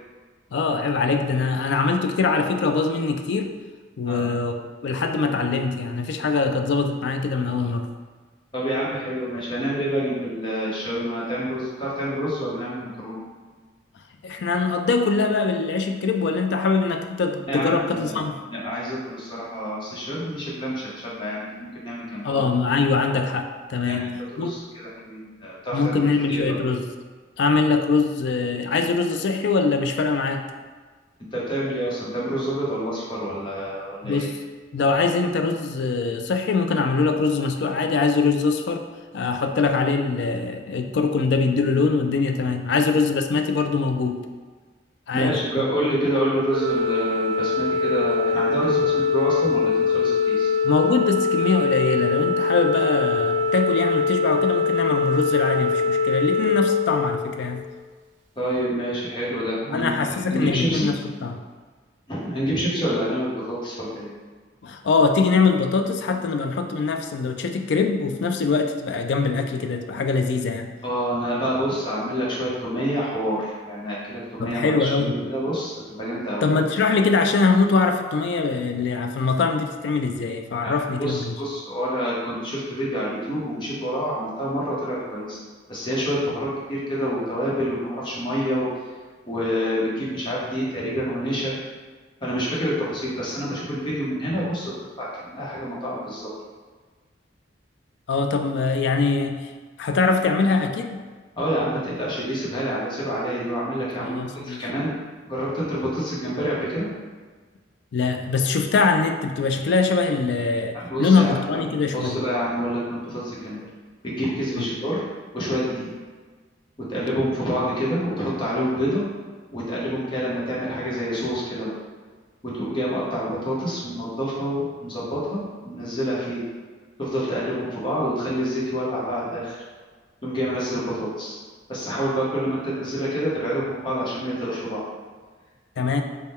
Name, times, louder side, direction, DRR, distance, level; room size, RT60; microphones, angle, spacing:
voice 1, 0.5-3.5 4.0-4.5 4.8-7.9 14.2-18.3 22.2-24.1 24.4-24.5 25.7-26.8 27.4-30.5 34.0-34.4 34.7-38.8 39.1-44.2 45.1-45.6 50.6-57.6 59.7-61.4 64.6-70.7 74.4-75.3 76.4-81.3 98.1-99.5 99.8-101.0 104.0-104.6 107.9-112.2 114.6-114.7 135.8-136.0, left 4 dB, 60° left, 5 dB, 0.3 m, -23 dB
voice 2, 8.5-13.2 17.5-18.2 18.5-22.4 23.8-24.1 24.4-26.0 26.3-26.6 31.3-34.2 45.1-50.5 58.4-59.9 60.3-60.9 62.1-64.1 70.8-76.5 80.6-80.7 81.0-85.4 85.7-88.7 89.3-91.5 92.2-94.7 95.0-96.3 101.4-104.2 104.4-104.9 105.3-106.9 110.7-111.3 111.9-113.7 114.0-115.0 115.3-115.9 116.8-119.0 119.5-121.7 122.4-126.4 127.0-129.6 130.2-131.4 131.7-134.8, equal, 25° left, -6 dB, 0.9 m, -27 dB
Organ, 46.5-57.6, left 4 dB, 80° right, 0.5 m, -22 dB
4.2 x 2.2 x 3.5 m, 1.4 s
head